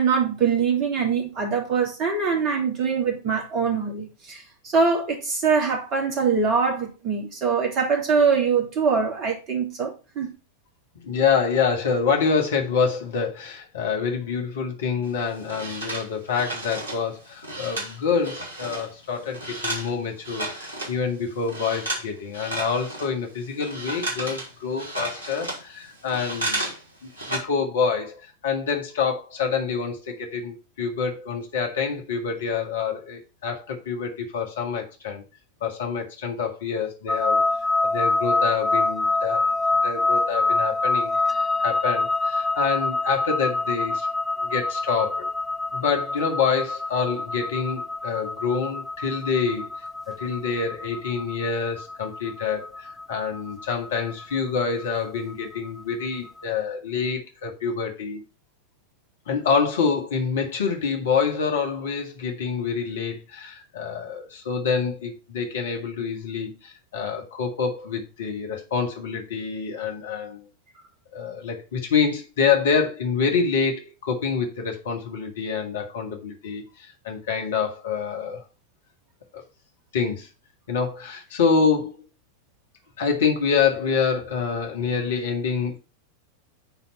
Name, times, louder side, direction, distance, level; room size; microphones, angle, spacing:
voice 1, 0.0-10.3, right 5 dB, 35° right, 2.9 m, -23 dB
voice 2, 11.0-26.6 27.0-35.2 35.6-37.4 37.8-39.5 39.8-44.1 44.4-45.3 45.7-49.7 50.1-58.2 59.3-70.5 71.1-78.4 79.3-79.4 79.9-80.3 80.7-82.0 83.0-85.8, left 5 dB, 60° left, 2.0 m, -26 dB
sound 1, 15.1-18.9 19.2-21.0 21.4-22.1 22.3-26.8 27.1-27.4, right 1 dB, 90° left, 4.3 m, -32 dB
sound 2, 37.1-56.2, left 3 dB, 5° left, 0.4 m, -26 dB
9.0 x 4.1 x 5.5 m
figure-of-eight pair, 90°, 0 cm